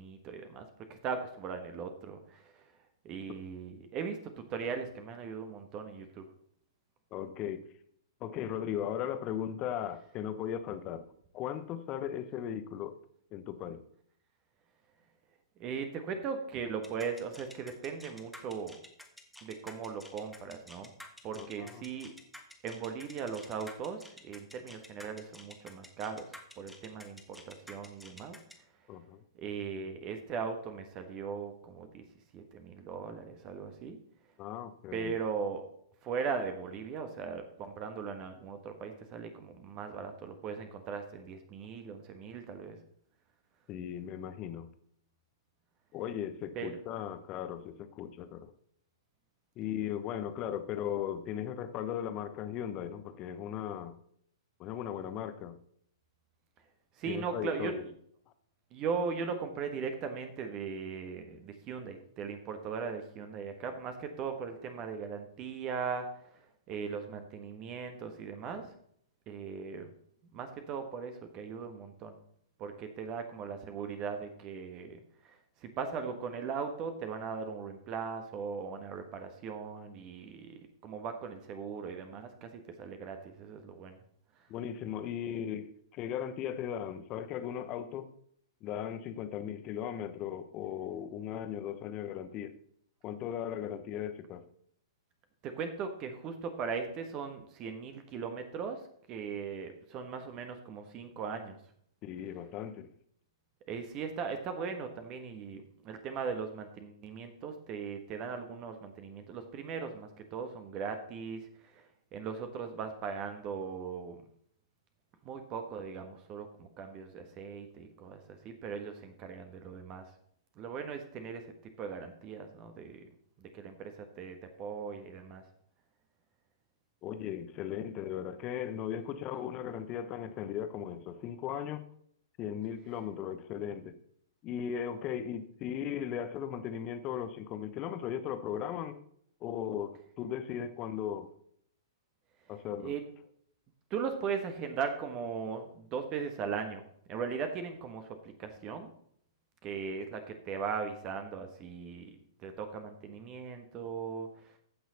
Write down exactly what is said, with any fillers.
y demás, porque estaba acostumbrado en el otro. Y he visto tutoriales que me han ayudado un montón en YouTube. Ok, ok, Rodrigo, ahora la pregunta que no podía faltar. ¿Cuánto sale ese vehículo en tu país? Eh, te cuento que lo puedes, o sea, es que depende mucho de cómo lo compras, ¿no? Porque en sí, en Bolivia los autos, en términos generales, son mucho más caros por el tema de importación y demás. Uh-huh. Eh, este auto me salió como diecisiete mil dólares, algo así. Ah, okay. Pero fuera de Bolivia, o sea, comprándolo en algún otro país te sale como más barato. Lo puedes encontrar hasta en diez mil, once mil tal vez. Sí, me imagino. Oye, se Pero, escucha caro, sí se escucha caro. Y bueno, claro, pero tienes el respaldo de la marca Hyundai, ¿no? Porque es una, es una buena marca. sí, Tiene no, claro, yo, trayectoria. yo, yo lo compré directamente de, de Hyundai, de la importadora de Hyundai acá, más que todo por el tema de garantía, eh, los mantenimientos y demás. eh, más que todo por eso, que ayuda un montón, porque te da como la seguridad de que si pasa algo con el auto, te van a dar un reemplazo o una reparación y como va con el seguro y demás, casi te sale gratis, eso es lo bueno. Buenísimo. ¿Y qué garantía te dan? ¿Sabes que algunos autos dan cincuenta mil kilómetros o un año, dos años de garantía? ¿Cuánto da la garantía de ese carro? Te cuento que justo para este son cien mil kilómetros, que son más o menos como cinco años. Sí, es bastante. Eh, sí, está, está bueno también y el tema de los mantenimientos, te, te dan algunos mantenimientos. Los primeros más que todo son gratis, en los otros vas pagando muy poco, digamos, solo como cambios de aceite y cosas así, pero ellos se encargan de lo demás. Lo bueno es tener ese tipo de garantías, ¿no? De, de que la empresa te, te apoye y demás. Oye, excelente, de verdad que no había escuchado una garantía tan extendida como eso. Cinco años, cien mil kilómetros, excelente. Y, eh, ok, y si le haces los mantenimientos a los cinco mil kilómetros, ¿ellos te lo programan o tú decides cuándo hacerlo? Eh, tú los puedes agendar como dos veces al año. En realidad tienen como su aplicación, que es la que te va avisando así te toca mantenimiento,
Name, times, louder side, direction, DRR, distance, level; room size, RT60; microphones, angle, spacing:
voice 1, 0.0-2.6 3.0-6.3 15.6-18.8 19.4-20.9 21.2-22.1 22.6-28.4 29.3-32.0 32.3-34.0 34.9-35.6 36.0-42.8 46.5-46.8 57.0-57.8 58.7-66.4 66.7-68.7 69.3-69.9 70.3-72.1 72.6-75.0 75.6-84.0 95.4-98.8 99.1-101.6 103.7-111.8 112.1-114.2 115.2-120.0 120.6-123.0 123.4-125.4 142.8-143.0 143.9-146.8 147.1-148.9 149.6-154.5, right 6 dB, 30° right, 7 dB, 1.3 m, -39 dB
voice 2, 7.1-7.6 8.2-11.0 11.3-12.9 13.3-13.8 21.4-21.8 28.9-29.2 34.4-35.1 43.7-44.7 45.9-48.5 49.6-53.9 54.6-55.6 57.1-57.9 84.5-88.1 88.6-92.5 93.0-94.4 102.0-102.9 127.0-131.8 132.4-134.0 134.4-139.0 139.4-141.3 142.5-142.9, left 9 dB, 30° left, 10 dB, 1.0 m, -37 dB
sound 1, 16.8-28.5, left 1 dB, ahead, 1.4 m, -50 dB
15.0 x 6.3 x 4.1 m, 0.65 s
figure-of-eight pair, 110°, 2 cm